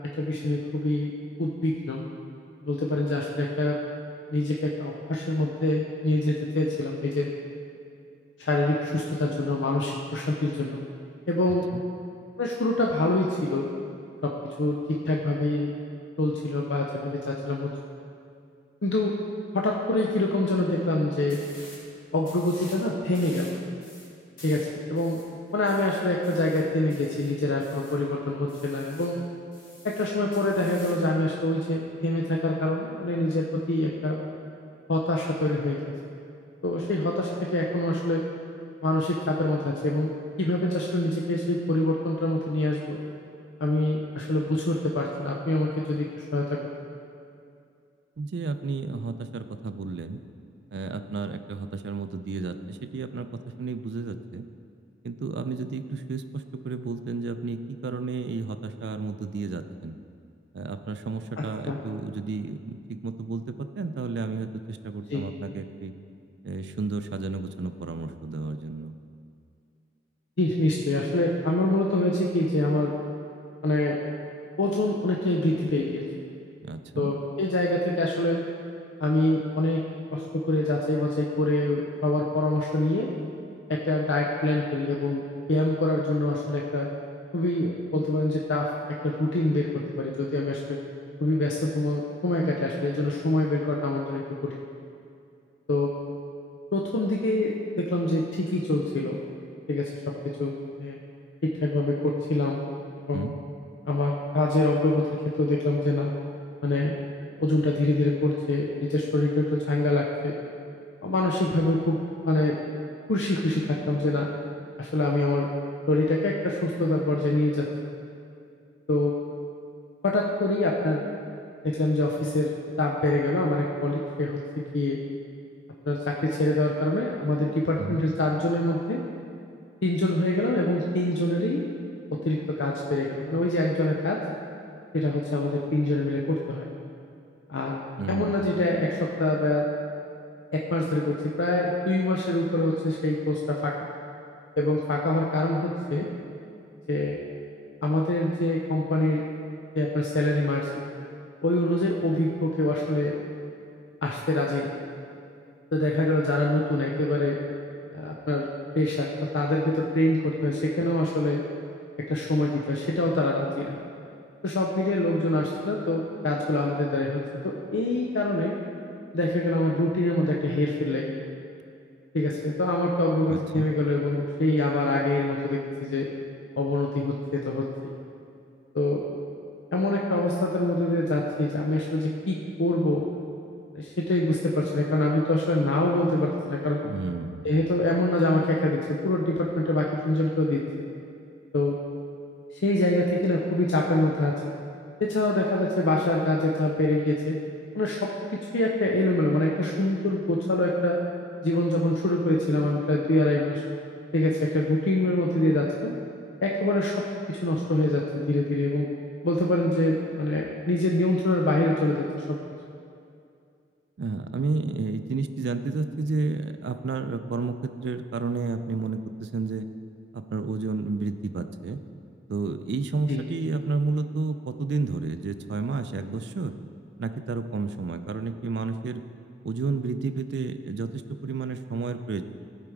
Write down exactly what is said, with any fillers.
একটা বিষয় খুবই উদ্বিগ্ন। বলতে পারেন যে আসলে একটা নিজেকে একটা অভ্যাসের মধ্যে নিয়ে যেতে চেয়েছিলাম। এই যে শারীরিক সুস্থতার জন্য, মানসিক প্রশান্তির জন্য এবং মানে শুরুটা ভালোই ছিল। সবকিছু ঠিকঠাকভাবেই চলছিল বা যেভাবে চাচ্ছিলাম হচ্ছিল। কিন্তু হঠাৎ করেই কিরকম যেন দেখলাম যে অগ্রগতিটা না থেমে গেল। ঠিক আছে? এবং মানে আমি আসলে একটা জায়গায় থেমে গেছি। নিজের আর কোন পরিবর্তন হচ্ছে না এবং একটা সময় পরে দেখা গেল যে আমি আসলে ওই যে থেমে থাকার কারণে মানে নিজের প্রতি একটা হতাশা তৈরি হয়ে গেছে। তো সেই হতাশা থেকে এখনো আসলে মানসিক চাপের মধ্যে আছি এবং কিভাবে যে আসলে নিজেকে সেই পরিবর্তনটার মধ্যে নিয়ে আসবো, আমি আসলে বুঝে উঠতে পারছি না। আপনি আমাকে যদি একটু সহায়তা করতেন। যে আপনি হতাশার কথা বললেন, অ্যা আপনার একটা হতাশার মধ্য দিয়ে যাচ্ছে, সেটি আপনার কথা শুনেই বুঝা যাচ্ছে। কিন্তু আপনি যদি একটু সুস্পষ্ট করে বলতেন যে আপনি কি কারণে এই হতাশার মধ্য দিয়ে যাচ্ছেন? অ্যা আপনার সমস্যাটা আচ্ছা, একটু যদি উম ঠিকমতো বলতে পারতেন, তাহলে আমি হয়তো চেষ্টা জি। করতাম আপনাকে একটি এ সুন্দর সাজানো গোছানো পরামর্শ দেওয়ার জন্য। জি, নিশ্চয়ই। আসলে আমার মূলত হয়েছে কি যে আমার মানে ওজন অনেকটাই বৃদ্ধি পেয়ে গিয়েছে। আচ্ছা, তো এই জায়গা থেকে আসলে আমি অনেক কষ্ট করে যাচাই-বাছাই করে সবার পরামর্শ নিয়ে একটা ডায়েট প্ল্যান করি এবং ব্যায়াম করার জন্য আসলে একটা খুবই বলতে পারেন যে টাফ একটা রুটিন বের করতে পারি। যদি আমি আসলে খুবই ব্যস্ততম সময় কাটে আসলে এজন্য সময় বের করাটা আমার জন্য একটু কঠিন। তো প্রথম দিকে দেখলাম যে ঠিকই চলছিল। ঠিক আছে? সবকিছু মানে ঠিকঠাকভাবে করছিলাম এবং হুম, আমার কাজের অগ্রগতির ক্ষেত্রেও দেখলাম যে না মানে ওজনটা ধীরে, ধীরে কমছে। নিজের শরীরটা একটু চাঙ্গা লাগছে। মানসিকভাবেও খুব মানে খুশি, খুশি থাকতাম যে না আসলে আমি আমার শরীরটাকে একটা সুস্থতার পর্যায়ে নিয়ে যাচ্ছি। তো হঠাৎ করেই আপনার দেখলাম যে অফিসের চাপ বেড়ে গেল। আমার এক কলিগ সে হচ্ছে গিয়ে আপনার চাকরি ছেড়ে দেওয়ার কারণে আমাদের হুম, ডিপার্টমেন্টের চার জনের মধ্যে তিন জন হয়ে গেলাম এবং তিন জনেরই অতিরিক্ত কাজ বেড়ে গেল। মানে ওই যে একজনের কাজ সেটা হচ্ছে আমাদের তিন জনে মিলে করতে হয়। আর এমন হুম, না যে এটা এক সপ্তাহ বা এক মাস ধরে করছি। প্রায় দুই মাসের উপরে হচ্ছে সেই পোস্টটা ফাঁকা। এবং ফাঁকা হওয়ার কারণ হচ্ছে যে আমাদের যে কোম্পানির যে আপনার সেলারি মার্জিন ওই অনুযায়ী অভিজ্ঞ কেউ আসলে আসতে রাজি না। তো দেখা গেল যারা নতুন একেবারে আ আপনার ফ্রেশার তো তাদেরকে তো ট্রেন করতে হয়। সেখানেও আসলে একটা সময় দিতে হয়। সেটাও তারা রাজি না। তো সব মিলিয়ে লোকজন আসছে না। তো কাজগুলো আমাদের দ্বারাই হচ্ছে। তো এই কারণে দেখা গেল আমার রুটিনের মধ্যে একটা হেরফের লেগে গেল। ঠিক আছে? তো আমার তো অগ্রগতি আচ্ছা, থেমে গেল এবং সেই আবার আগের মতো দেখতেছি যে অবনতি হচ্ছে তো হচ্ছেই। তো এমন একটা অবস্থাতার মধ্যে দিয়ে যাচ্ছি যে আমি আসলে যে কি করব সেটাই বুঝতে পারছি না। কারণ আমি তো আসলে নাও বলতে পারতেছি না। কারণ হুম, যেহেতু এমন না যে আমাকে একা দিচ্ছে, পুরো ডিপার্টমেন্টের বাকি তিন জনকেও দিচ্ছে। তো সেই জায়গা থেকে না খুবই চাপের মধ্যে আছি। এছাড়াও দেখা যাচ্ছে বাসার কাজের চাপ বেড়ে গিয়েছে। মানে সবকিছুই একটা এলোমেলো মানে একটা সুন্দর গোছালো একটা জীবনযাপন শুরু করেছিলাম আমি প্রায় দুই আড়াই মাস। ঠিক আছে? একটা রুটিনের মধ্যে দিয়ে যাচ্ছিলাম। একেবারে সবকিছু নষ্ট হয়ে যাচ্ছে ধীরে, ধীরে এবং বলতে পারেন যে মানে নিজের নিয়ন্ত্রণের বাইরে চলে যাচ্ছে সবকিছু। আ আমি এই জিনিসটি জানতে চাচ্ছি যে আপনার কর্মক্ষেত্রের কারণে আপনি মনে করতেছেন যে আপনার ওজন বৃদ্ধি পাচ্ছে। তো এই জি। সমস্যাটি আপনার মূলত কতদিন ধরে? যে ছয় মাস, এক বৎসর নাকি তারও কম সময়? কারণ একটি মানুষের ওজন বৃদ্ধি পেতে যথেষ্ট পরিমাণে সময়ের প্রয়োজন।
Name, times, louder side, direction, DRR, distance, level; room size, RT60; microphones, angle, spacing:
voice 1, 0.2-1.1 1.4-2.0 2.6-3.8 4.3-7.3 8.4-10.8 11.3-11.7 12.4-13.7 14.2-14.3 14.6-15.7 16.2-17.7 18.8-19.1 19.5-21.4 22.1-23.5 24.4-25.2 25.5-29.2 29.8-34.2 34.9-35.8 36.6-38.2 38.8-40.1 40.4-43.0 43.6-46.6 61.7-61.8 65.1-65.2 70.4-72.9 73.6-74.0 74.6-76.0 77.0-78.4 79.0-79.8 80.1-83.1 83.7-85.2 85.5-86.9 87.3-88.7 89.0-89.7 90.0-90.8 91.2-94.5 95.7-95.9 96.7-99.2 99.7-99.9 100.4-100.5 100.8-101.0 101.4-102.6 103.1-103.3 103.9-106.1 106.6-107.0 107.4-110.4 111.0-112.0 112.3-112.6 113.1-114.3 114.8-115.5 115.9-117.7 118.9-119.1 120.0-121.1 121.6-122.5 122.8-125.0 125.9-129.0 129.8-131.6 132.1-134.2 134.9-136.7 137.5-137.8 138.1-139.7 140.5-143.7 144.6-146.1 146.9-147.2 147.8-149.2 149.7-150.9 151.4-153.1 154.0-154.7 155.7-157.4 157.9-158.5 158.7-161.4 162.1-163.8 164.4-168.5 169.1-171.2 172.1-176.1 176.6-177.7 178.7-179.0 179.7-183.0 183.7-186.8 187.4-190.6 191.5-191.8 192.6-194.5 195.0-197.4 197.7-201.0 201.4-203.6 204.1-205.9 206.4-208.9 209.2-212.4 223.1-223.2, left 1 dB, 80° left, 0 dB, 0.6 m, -25 dB
sound 1, 21.3-21.9 22.2-22.8 23.1-28.0 28.5-29.2 29.5-31.1, left 1 dB, 50° left, 2.1 m, -49 dB
voice 2, 48.2-50.2 50.7-53.3 53.6-54.4 55.0-60.0 60.5-65.9 66.4-68.9 76.6-77.1 103.1-103.3 127.8-128.0 138.0-138.4 173.3-173.7 186.8-187.4 214.0-219.7 220.1-221.8 222.3-226.5 227.0-229.0 229.4-232.2, right 4 dB, 65° right, 10 dB, 0.4 m, -31 dB
14.0 x 4.9 x 3.5 m, 2.4 s
head